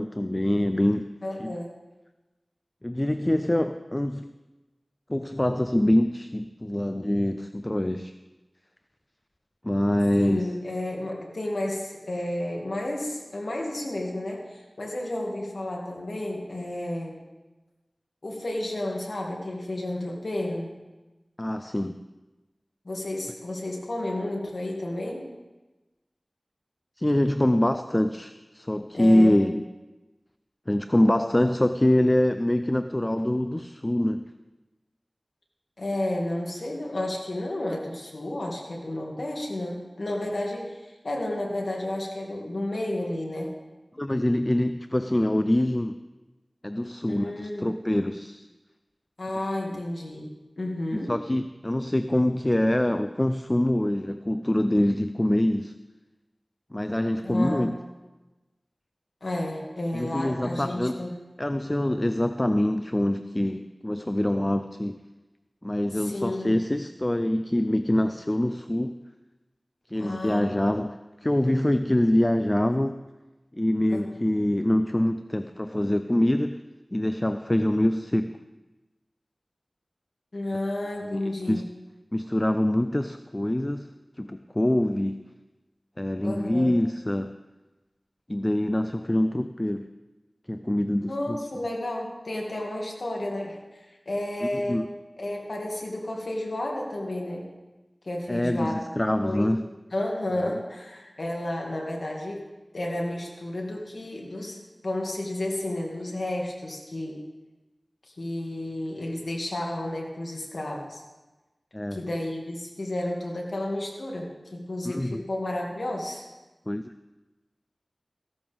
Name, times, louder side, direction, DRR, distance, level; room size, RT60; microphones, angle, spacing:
voice 1, 0.0-1.1 1.4-1.5 2.8-4.3 5.1-8.1 9.6-10.5 21.4-21.9 27.0-29.7 30.7-34.2 44.0-46.0 46.6-48.4 49.7-49.8 51.1-55.7 56.7-57.8 59.9-61.0 61.4-65.0 65.6-69.0 69.9-73.0 73.5-76.6 76.9-78.3 81.5-81.6 82.1-83.9 84.2-85.2 86.0-87.3 88.3-89.9 90.5-91.4 94.5-94.9 98.3-99.6 111.7-112.0 114.9-115.2 116.7-116.8, left 1 dB, 25° left, 9 dB, 0.5 m, -25 dB
voice 2, 1.2-1.8 10.2-17.2 18.2-20.7 22.8-25.3 28.9-29.4 35.8-43.5 47.1-47.7 49.2-50.3 50.6-51.1 57.2-57.7 59.2-61.1 65.9-66.6 70.0-70.5 73.9-74.0 80.3-81.7 86.2-86.7 91.1-94.8 95.2-97.5 98.0-98.9 99.2-99.5 99.9-102.4 102.7-107.2 108.1-111.0 111.9-116.2, left 1 dB, 80° left, -1 dB, 2.3 m, -32 dB
15.5 x 12.0 x 3.6 m, 1.1 s
wide cardioid pair, 50°, 0 cm